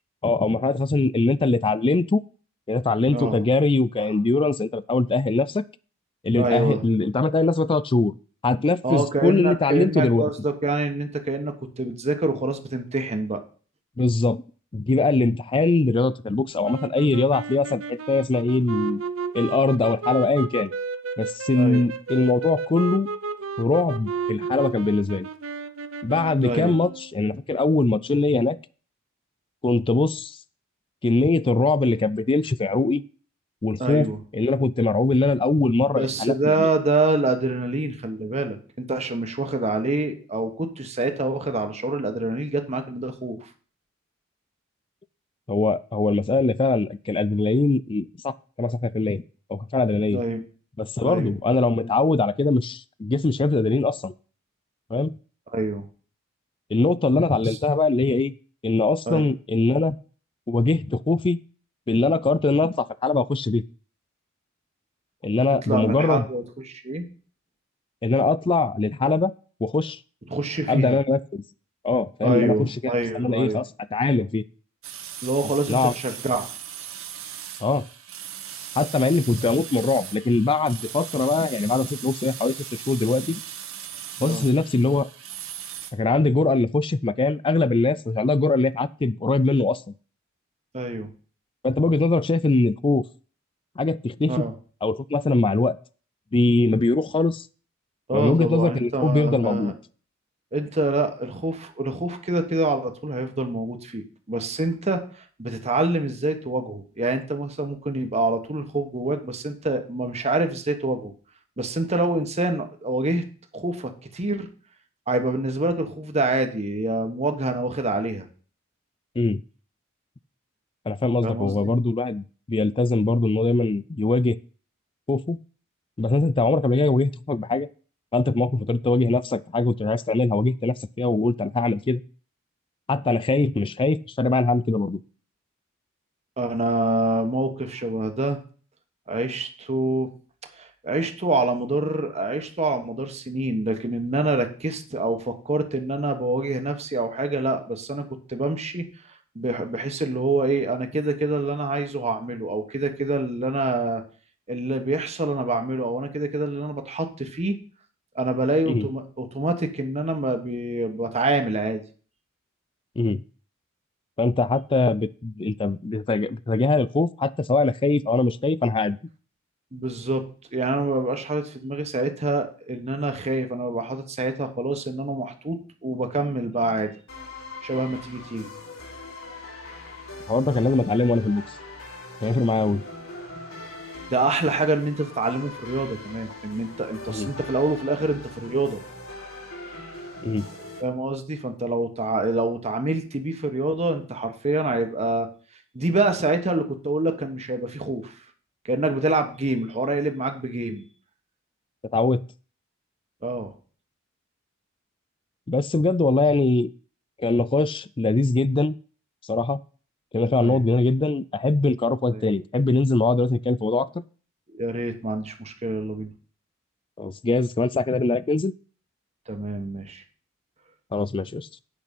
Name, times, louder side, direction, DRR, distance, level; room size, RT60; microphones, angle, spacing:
voice 1, 0.2-2.2 2.7-5.7 6.2-8.1 8.4-10.3 14.0-14.4 14.7-19.0 19.3-20.7 21.2-23.1 23.6-25.3 26.0-28.6 29.6-30.4 31.0-33.0 33.6-36.7 45.5-49.2 49.5-50.2 50.8-54.1 54.9-55.1 56.7-58.3 58.6-60.0 60.5-61.4 61.9-63.6 65.2-66.2 68.0-69.3 69.6-70.0 70.7-71.4 71.8-72.7 73.1-73.6 73.9-74.4 75.7-75.9 77.6-77.9 78.8-83.4 84.2-85.1 85.9-89.8 91.6-93.0 93.8-94.4 94.8-95.8 96.3-97.5 98.1-99.7 119.2-119.4 120.9-124.4 125.1-125.4 126.0-127.7 128.1-132.0 132.9-135.0 158.7-158.9 163.0-163.2 164.2-169.0 180.3-181.4 182.2-182.8 187.1-187.3 190.2-190.5 201.9-202.3 205.5-206.7 207.2-208.7 209.3-209.6 210.1-213.9 217.0-218.5 220.9-221.5, left 3 dB, 25° left, 18 dB, 0.4 m, -22 dB
voice 2, 6.4-6.8 8.8-13.4 21.6-21.8 26.4-26.7 33.8-34.2 35.9-43.5 50.1-50.4 51.0-51.3 55.5-55.8 57.4-57.6 59.1-59.2 65.7-67.1 70.3-71.0 72.2-73.6 75.2-76.5 84.2-84.4 90.7-91.1 94.3-94.5 98.1-99.7 100.5-105.0 105.4-111.1 111.6-113.2 113.5-114.5 115.1-118.3 121.2-121.7 136.4-138.4 139.1-140.1 140.6-148.9 149.3-154.0 154.5-157.6 158.1-161.8 169.7-176.9 177.6-178.5 184.1-188.8 190.8-195.3 195.7-198.1 198.6-200.8 203.2-203.5 210.4-210.6 212.1-212.2 214.5-216.1 219.3-220.0, right 2 dB, 30° right, 7 dB, 1.2 m, -26 dB
sound 1, 16.6-27.1, right 5 dB, 75° right, 0.8 m, -32 dB
sound 2, 74.8-85.9, right 10 dB, 90° right, 1.5 m, -38 dB
sound 3, 177.1-190.8, left 2 dB, 70° left, 5.7 m, -40 dB
8.7 x 6.0 x 5.3 m, 0.39 s
head